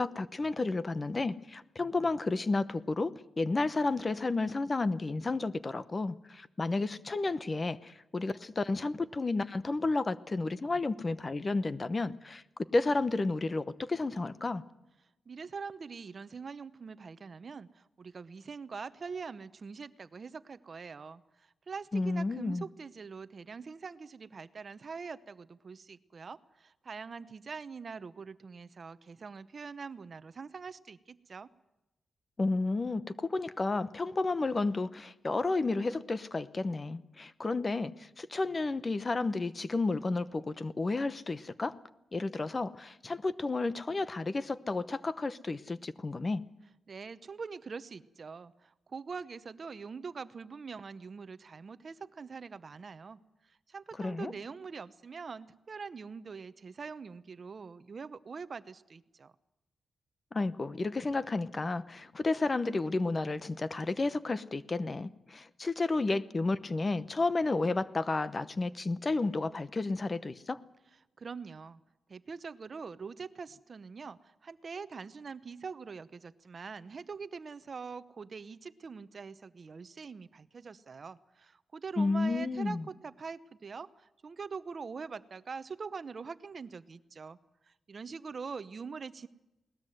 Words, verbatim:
과학 다큐멘터리를 봤는데 평범한 그릇이나 도구로 옛날 사람들의 삶을 상상하는 게 인상적이더라고. 만약에 수천 년 뒤에 우리가 쓰던 샴푸통이나 텀블러 같은 우리 생활용품이 발견된다면 그때 사람들은 우리를 어떻게 상상할까? 미래 사람들이 이런 생활용품을 발견하면 우리가 위생과 편리함을 중시했다고 해석할 거예요. 플라스틱이나 금속 음, 재질로 대량 생산 기술이 발달한 사회였다고도 볼 수 있고요. 다양한 디자인이나 로고를 통해서 개성을 표현한 문화로 상상할 수도 있겠죠. 오, 듣고 보니까 평범한 물건도 여러 의미로 해석될 수가 있겠네. 그런데 수천 년 뒤 사람들이 지금 물건을 보고 좀 오해할 수도 있을까? 예를 들어서 샴푸통을 전혀 다르게 썼다고 착각할 수도 있을지 궁금해. 네, 충분히 그럴 수 있죠. 고고학에서도 용도가 불분명한 유물을 잘못 해석한 사례가 많아요. 샴푸통도 그래? 내용물이 없으면 특별한 용도의 재사용 용기로 오해- 오해받을 수도 있죠. 아이고, 이렇게 생각하니까 후대 사람들이 우리 문화를 진짜 다르게 해석할 수도 있겠네. 실제로 옛 유물 중에 처음에는 오해받다가 나중에 진짜 용도가 밝혀진 사례도 있어? 그럼요. 대표적으로 로제타 스톤은요, 한때 단순한 비석으로 여겨졌지만 해독이 되면서 고대 이집트 문자 해석이 열쇠임이 밝혀졌어요. 고대 로마의 음, 테라코타 파이프도요, 종교 도구로 오해받다가 수도관으로 확인된 적이 있죠. 이런 식으로 유물의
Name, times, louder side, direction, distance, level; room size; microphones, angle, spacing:
voice 1, 0.0-12.4 12.7-14.6 21.9-22.7 32.4-41.8 42.1-46.4 54.0-54.3 60.3-70.6 82.0-82.8, left 3 dB, 30° left, 0.9 m, -32 dB
voice 2, 15.3-31.5 46.9-59.3 71.2-71.8 72.1-87.4 87.6-89.3, right 5 dB, 40° right, 0.8 m, -44 dB
21.0 x 19.0 x 7.9 m
wide cardioid pair, 125°, 0 cm